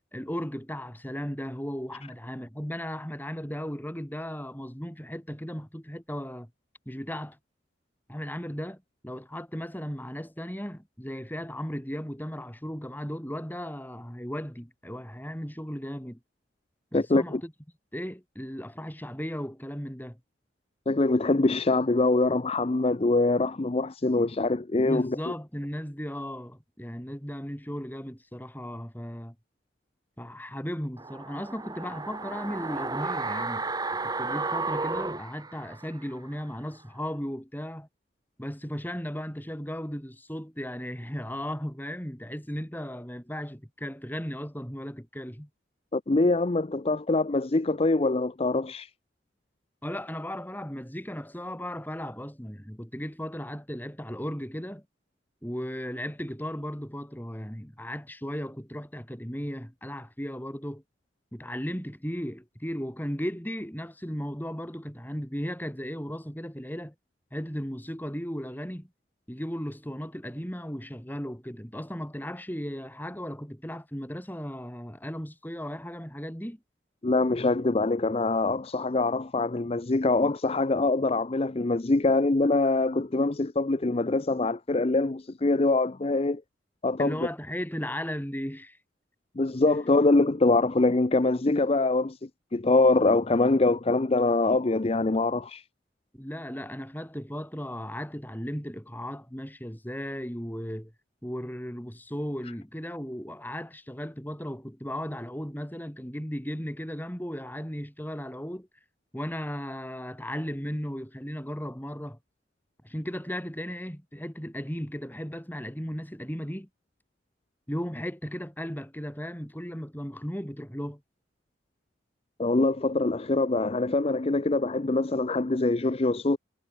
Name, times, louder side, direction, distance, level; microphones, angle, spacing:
voice 1, 0.1-6.5 6.9-7.4 8.1-16.2 16.9-17.5 17.9-20.2 24.8-29.4 30.2-33.7 34.0-37.9 38.4-45.5 49.8-54.9 55.4-60.8 61.3-66.9 67.3-68.9 69.3-76.6 87.0-88.8 96.1-100.9 101.2-108.7 109.1-112.2 112.8-116.7 117.7-121.0, equal, 10° left, 6.8 m, -36 dB
voice 2, 16.9-17.4 20.9-25.3 45.9-48.9 77.0-86.4 86.8-87.1 89.4-95.6 122.4-126.4, left 2 dB, 30° left, 0.6 m, -24 dB
sound 1, 31.0-36.1 36.4-36.5, right 3 dB, 20° right, 1.8 m, -33 dB
head